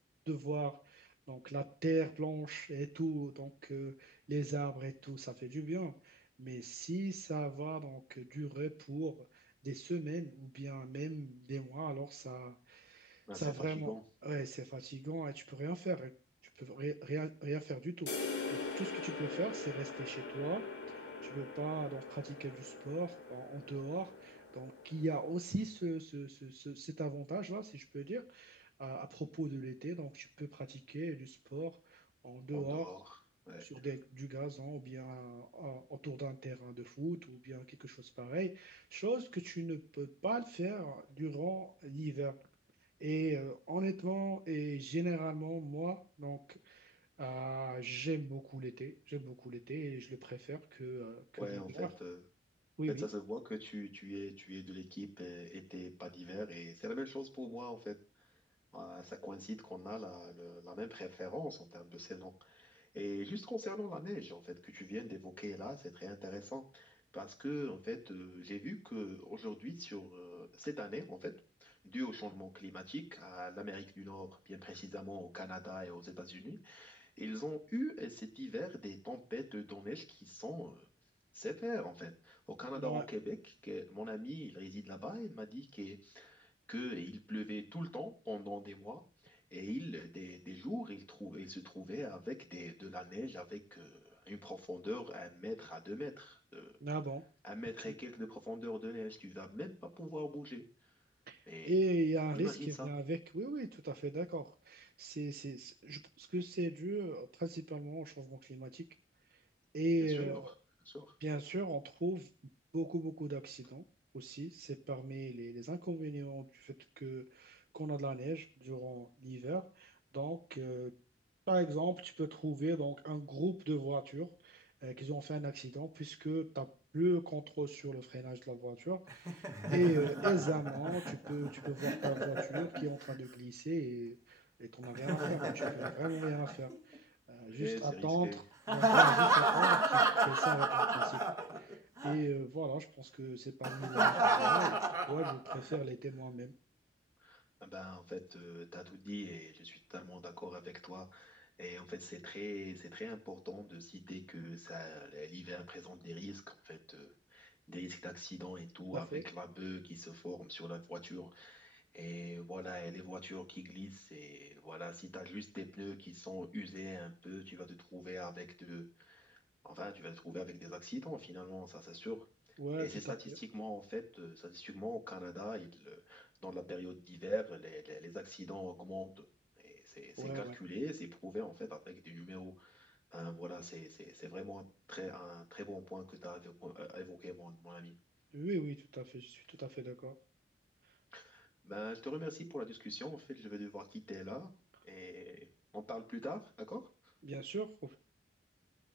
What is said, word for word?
de voir donc la terre blanche et tout, donc euh, les arbres et tout, ça fait du bien. Mais si ça va donc durer pour des semaines ou bien même des mois, alors ça, Ah, ça c'est vraiment, fatigant. ouais, c'est fatigant et tu peux rien faire. Tu peux ri- rien, rien faire du tout. Donc, tout ce que tu peux faire, c'est rester chez toi. Tu peux pas donc pratiquer du sport en, en dehors. Donc, il y a aussi ce, ce- ce- ce- cet avantage-là, si je peux dire, à, à propos de l'été. Donc, tu peux pratiquer du sport en En dehors, dehors. Ouais. sur des- du gazon ou bien euh, autour d'un terrain de foot ou bien quelque chose pareil. Chose que tu ne peux pas le faire durant l'hiver. Et euh, honnêtement et généralement, moi, donc, euh, j'aime beaucoup l'été. J'aime beaucoup l'été et je le préfère que, euh, que Ouais, en l'hiver. fait, euh, en Oui, fait, ça se oui. voit que tu, tu es, tu es de l'équipe euh, été, pas d'hiver. Et c'est la même chose pour moi, en fait. Euh, ça coïncide qu'on a la, le- la même préférence en termes de saison. Et juste concernant la neige, en fait, que tu viens d'évoquer là, c'est très intéressant. Parce que, en fait, euh, j'ai vu que aujourd'hui, sur euh, cette année, en fait, dû au changement climatique à l'Amérique du Nord, bien précisément au Canada et aux États-Unis, ils ont eu euh, cet hiver des tempêtes de neige qui sont euh, sévères, en fait. Au Canada, au Ouais, Québec, que mon ami, il réside là-bas, il m'a dit que qu'il pleuvait tout le temps pendant des mois et il, des, des jours, il, trou- il se trouvait avec des, de la neige avec euh, une profondeur un mètre à deux mètres. Euh, ah bon, un mètre et ok. quelques de profondeur de neige. Tu vas même pas pouvoir bouger. Mais Et il y a un risque imagine qui vient ça. avec. Oui, oui, tout à fait d'accord. C'est, c'est, c'est- je pense que c'est dû euh, principalement au changement climatique. Bien Et euh, sûr, bien sûr. bien sûr, on trouve beaucoup, beaucoup d'accidents aussi. C'est parmi les, les inconvénients du fait que qu'on a de la neige durant l'hiver. Donc, euh, par exemple, tu peux trouver donc un groupe de voitures euh, qui ont fait un accident puisque tu n'as plus le contrôle sur le freinage de la voiture. Et euh, aisément, tu peux, tu peux voir ta voiture qui est en train de glisser et tu n'en as rien à faire. Tu peux vraiment rien à faire. Euh, juste Et c'est risqué. attendre. Ouais, ouais, juste attendre qu'il qu'elle s'arrête en principe. Et euh, voilà, je pense que c'est parmi les inconvénients et pourquoi je préfère l'été moi-même. Ben, en fait, tu as tout dit et je suis totalement d'accord avec toi. Et en fait, c'est très, c'est très important de citer que ça, l'hiver présente des risques, en fait, euh, des risques d'accident et tout, Tout à avec fait. la beuh qui se forme sur la voiture. Et voilà, et les voitures qui glissent. Et voilà, si tu as juste des pneus qui sont usés un peu, tu vas te trouver avec de, enfin, tu vas te trouver avec des accidents finalement, ça c'est sûr. Ouais, Et c'est tout à fait. statistiquement, en fait, euh, statistiquement au Canada, il, euh, dans la période d'hiver, les, les- les accidents augmentent. Et c'est c'est Ouais, ouais. calculé, c'est prouvé en fait avec des numéros. Hein, voilà, c'est c'est- c'est vraiment un très, un très bon point que tu as évoqué, mon, mon ami. Oui, oui, tout à fait. Je suis tout à fait d'accord. Ben, je te remercie pour la discussion. En fait, je vais devoir quitter là et on parle plus tard, d'accord? Bien sûr,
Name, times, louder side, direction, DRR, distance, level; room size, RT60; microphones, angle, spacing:
voice 1, 0.3-13.9 14.2-16.1 16.5-32.9 33.6-42.3 43.0-51.9 52.8-53.0 82.7-83.0 96.8-97.2 97.9-98.0 101.3-101.4 101.7-108.8 109.7-110.5 111.2-112.3 112.7-113.8 114.1-120.9 121.5-126.7 126.9-138.4 138.7-141.2 141.5-144.8 145.1-146.5 158.9-159.2 172.6-173.4 180.2-180.5 188.3-190.1 197.2-198.0, right 2 dB, 55° right, 4 dB, 0.7 m, -39 dB
voice 2, 13.3-14.0 32.5-33.2 33.5-33.6 51.4-52.2 53.0-57.9 58.7-71.3 71.6-80.9 81.3-96.7 97.4-100.6 101.5-101.7 102.3-102.9 110.0-110.4 110.8-111.2 137.5-138.4 147.2-179.3 179.6-184.6 184.9-187.9 191.1-194.5 194.8-195.5 195.7-197.1, left 1 dB, 10° left, 0 dB, 2.0 m, -45 dB
sound 1, 18.1-25.6, left 3 dB, 90° left, 2.3 m, -43 dB
Laughter, 129.1-133.1 134.8-137.0 138.7-141.7 142.0-142.1 143.6-145.7, right 3 dB, 20° right, 1.2 m, -31 dB
20.0 x 7.1 x 3.8 m, 0.33 s
head